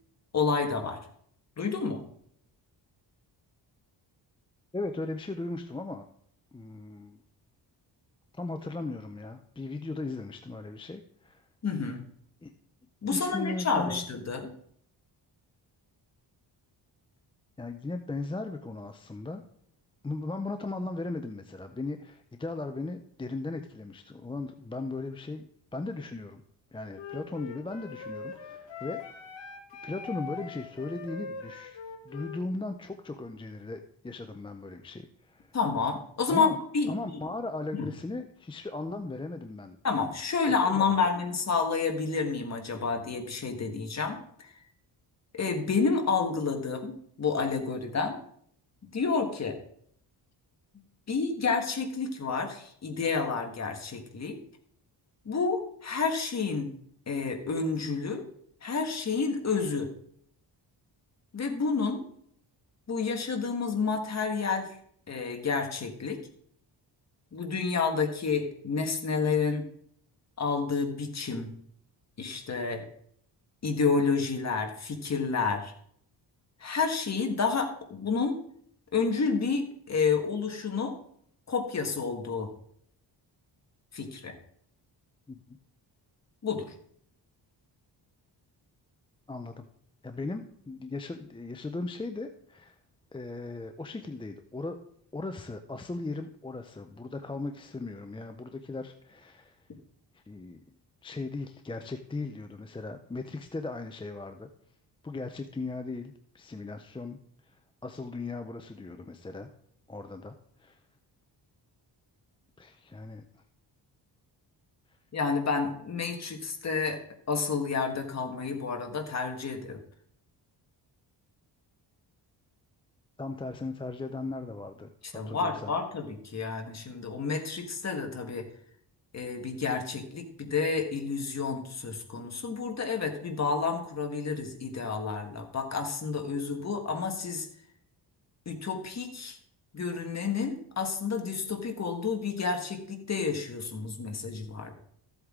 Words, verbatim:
olay da var. Duydun mu? Evet, öyle bir şey duymuştum ama hmm, tam hatırlamıyorum ya. Bir videoda izlemiştim öyle bir şey. Hı hı. İ- Bu sana ne İsmini çağrıştırdı? Yani yine benzer bir konu aslında. Bu- Ben buna tam anlam veremedim mesela. Beni idealar beni derinden etkilemişti. Ulan ben böyle bir şey ben de düşünüyorum. Yani Platon gibi ben de düşünüyorum. Ve Platon'un böyle bir şey söylediğini düş, duyduğumdan çok çok önceleri yaşadım ben böyle bir şey. Tamam. O zaman Ama bir... ama mağara Hı. alegorisine hiçbir anlam veremedim ben. Tamam. Şöyle anlam Oturmadı bende. vermeni sağlayabilir miyim acaba diye bir şey de diyeceğim. E, benim algıladığım bu alegoriden diyor ki bir gerçeklik var, idealar gerçekliği. Bu her şeyin e, öncülü, her şeyin özü ve bunun bu yaşadığımız materyal e, gerçeklik, bu dünyadaki nesnelerin aldığı biçim, işte ideolojiler, fikirler, her şeyi daha bunun öncül bir e, oluşunu kopyası olduğu fikri. Hı hı. Budur. Anladım. Ya benim yaşa- yaşadığım şey de eee, o şekildeydi. Ora, orası, asıl yerim orası. Burada kalmak istemiyorum. Yani buradakiler e, şey değil, gerçek değil diyordu mesela. Matrix'te de aynı şey vardı. Bu gerçek dünya değil, simülasyon. Asıl dünya burası diyordu mesela. Orada da. Yani Yani ben Matrix'te asıl yerde kalmayı bu arada tercih ederim. tam tersini tercih edenler de vardı İşte var, hatırlıyorsan. var tabii ki yani. Şimdi o Matrix'te de tabii e, bir gerçeklik bir de illüzyon söz konusu. Burada evet bir bağlam kurabiliriz idealarla. Bak aslında özü bu ama siz ütopik görünenin aslında distopik olduğu bir gerçeklikte yaşıyorsunuz mesajı var.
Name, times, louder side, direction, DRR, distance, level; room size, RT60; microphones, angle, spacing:
voice 1, 0.3-1.0 1.6-2.0 11.6-12.0 13.0-14.5 35.5-37.2 37.7-37.9 39.8-44.5 45.3-48.2 48.9-49.6 51.1-54.4 55.2-56.7 57.1-58.3 58.6-59.9 61.3-62.1 62.9-64.7 65.1-66.2 67.3-69.7 70.4-71.5 72.2-72.9 73.6-75.7 76.6-78.4 78.9-81.0 81.5-82.5 83.9-84.3 86.4-86.7 115.1-117.0 117.3-119.8 125.0-128.4 129.1-137.5 138.4-139.4 139.7-144.7, left 5 dB, 35° left, 4 dB, 1.5 m, -30 dB
voice 2, 4.7-6.1 6.5-7.2 8.3-11.4 12.4-12.5 13.1-14.0 17.6-19.4 20.0-26.4 26.7-29.3 29.8-35.6 36.3-36.6 36.9-39.8 40.7-41.1 85.3-85.6 89.3-89.7 90.0-92.8 93.1-94.8 95.1-99.6 100.1-100.6 101.0-104.5 105.0-107.2 107.5-107.6 107.8-109.5 109.9-110.8 112.6-113.4 123.2-125.8, left 3 dB, 10° left, 6 dB, 0.4 m, -37 dB
Wind instrument woodwind instrument, 26.9-32.4, left 5 dB, 80° left, 1.5 m, -42 dB
14.0 x 8.0 x 3.7 m, 0.65 s
wide cardioid pair, 150°, 43 cm